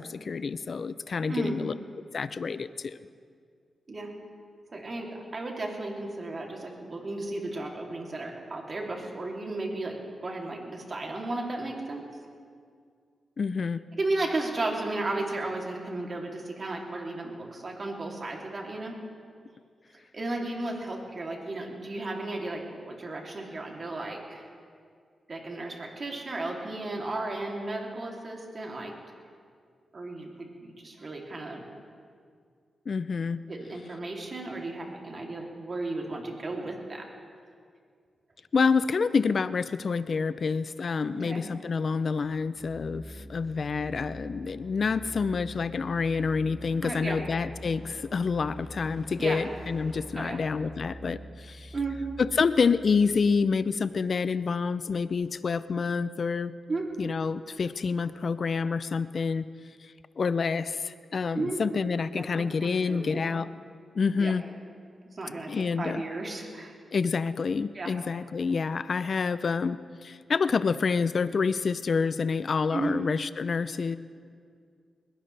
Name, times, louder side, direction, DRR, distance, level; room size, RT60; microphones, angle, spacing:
voice 1, 0.0-1.7 2.1-3.0 13.4-13.8 32.9-33.4 38.5-51.7 52.2-56.5 57.0-59.5 59.8-63.5 64.0-64.4 65.5-66.0 66.9-74.0, left 5 dB, 60° left, 14 dB, 0.4 m, -28 dB
voice 2, 1.3-1.6 3.9-4.2 4.7-12.0 13.9-18.9 19.9-24.4 25.3-28.9 29.9-31.6 33.5-37.0 41.1-41.4 46.8-47.2 49.2-49.4 50.1-50.4 51.7-52.0 56.7-56.9 61.3-61.6 62.1-63.2 64.2-64.4 65.1-66.8 67.7-67.9 72.7-72.9, right 2 dB, 45° right, 0 dB, 2.9 m, -34 dB
sound 1, 42.0-53.7, equal, 15° left, 2.5 m, -45 dB
21.0 x 17.0 x 3.4 m, 2.1 s
cardioid pair, 60°, 0 cm